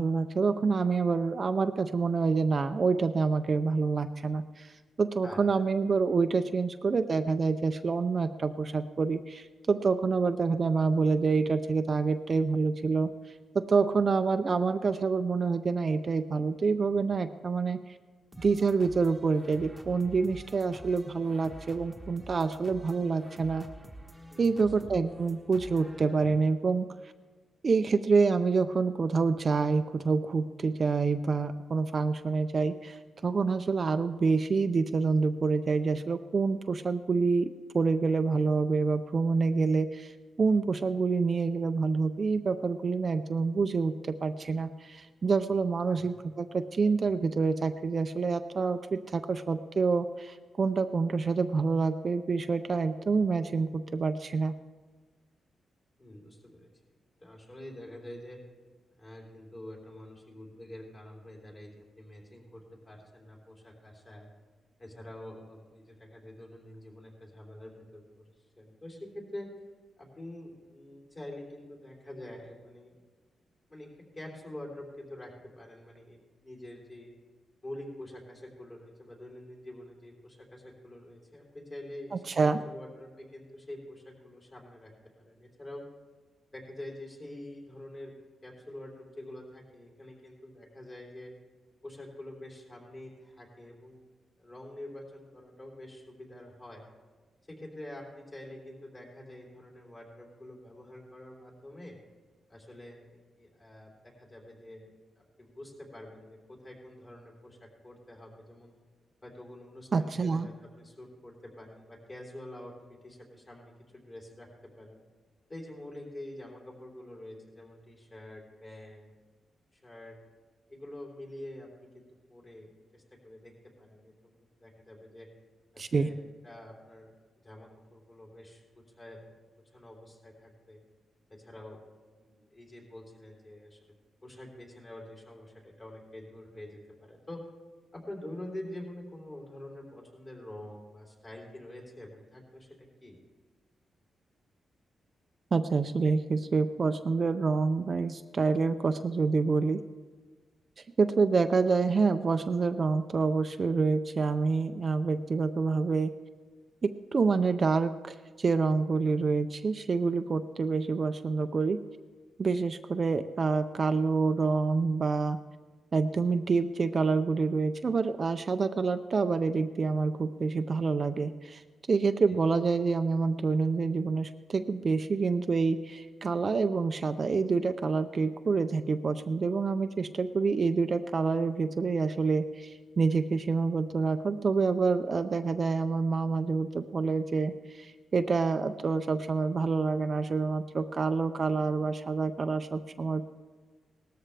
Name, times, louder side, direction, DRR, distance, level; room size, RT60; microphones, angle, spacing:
voice 1, 0.0-13.1 13.5-17.8 18.4-23.6 24.4-26.9 27.6-33.0 33.2-40.1 40.4-54.5 82.1-82.6 109.9-110.5 125.8-126.1 145.5-149.8 151.0-156.1 156.8-161.8 162.4-165.4 165.9-171.6 171.9-193.2, right 4 dB, 40° right, 9 dB, 0.5 m, -27 dB
sound 1, 18.3-26.5, right 1 dB, 5° right, 1.2 m, -49 dB
voice 2, 24.3-24.8 45.9-46.0 56.0-56.7 57.2-58.4 59.0-64.3 64.8-68.3 68.6-69.5 70.0-73.0 73.7-77.2 77.6-85.8 86.5-88.2 88.4-91.3 91.8-94.0 94.4-96.9 97.5-102.0 102.5-108.7 109.2-115.0 115.5-119.1 119.7-120.2 120.7-123.5 123.8-124.1 124.6-125.3 125.7-127.1 127.4-129.3 129.7-130.8 131.3-131.8 132.2-133.9 134.2-137.4 137.9-143.2 172.3-172.4, left 1 dB, 30° left, -1 dB, 3.5 m, -46 dB
18.0 x 13.5 x 3.3 m, 1.4 s
cardioid pair, 110°, 0 cm